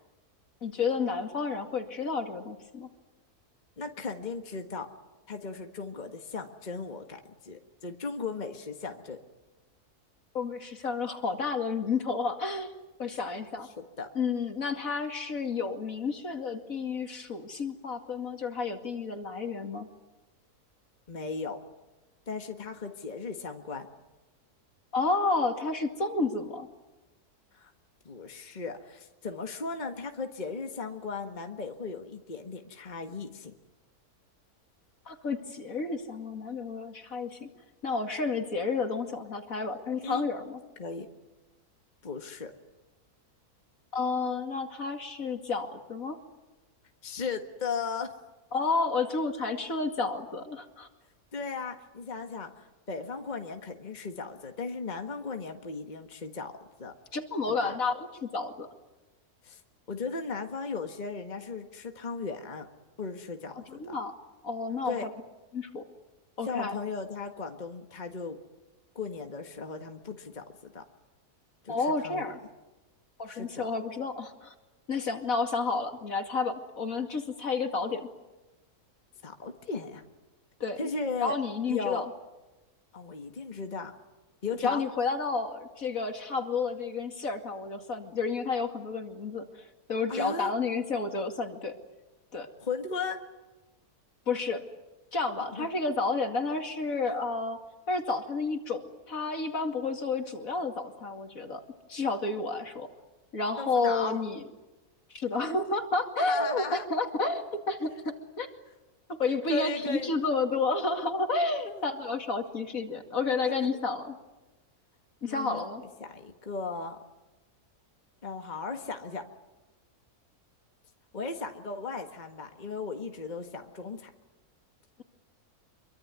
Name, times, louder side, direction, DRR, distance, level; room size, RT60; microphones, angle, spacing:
voice 1, 0.6-2.9 10.3-12.7 13.0-13.7 14.1-19.9 24.9-26.7 35.1-37.5 37.8-40.6 43.9-46.2 48.5-50.9 57.1-58.7 63.7-64.1 64.4-65.1 65.5-65.8 66.4-66.7 71.7-72.4 73.2-74.5 74.9-78.1 80.6-80.8 81.2-82.1 84.6-91.8 92.3-92.5 94.3-94.6 95.1-97.6 97.9-101.6 101.9-102.9 103.3-104.4 105.1-108.5 109.1-114.2 115.2-115.8, left 4 dB, 60° left, 5 dB, 2.7 m, -31 dB
voice 2, 3.8-4.9 5.3-9.2 13.6-14.1 21.1-21.6 22.3-23.9 27.5-27.7 28.0-33.5 40.0-40.2 40.8-41.1 42.0-42.5 47.0-48.2 51.3-56.9 57.5-57.8 59.4-59.6 59.9-62.7 63.0-64.0 64.9-65.1 66.4-68.4 68.9-70.8 71.6-71.8 72.0-72.3 73.3-73.7 79.2-80.0 80.8-81.4 81.7-82.1 82.9-83.9 84.4-84.8 90.1-90.5 92.6-93.2 95.5-95.7 97.1-97.2 103.6-104.2 106.3-106.8 109.5-110.1 111.7-111.9 113.4-113.7 115.3-117.0 118.2-119.3 121.1-124.1, left 4 dB, 30° left, 5 dB, 1.7 m, -36 dB
26.5 x 23.5 x 9.5 m, 1.1 s
omnidirectional pair, 1.6 m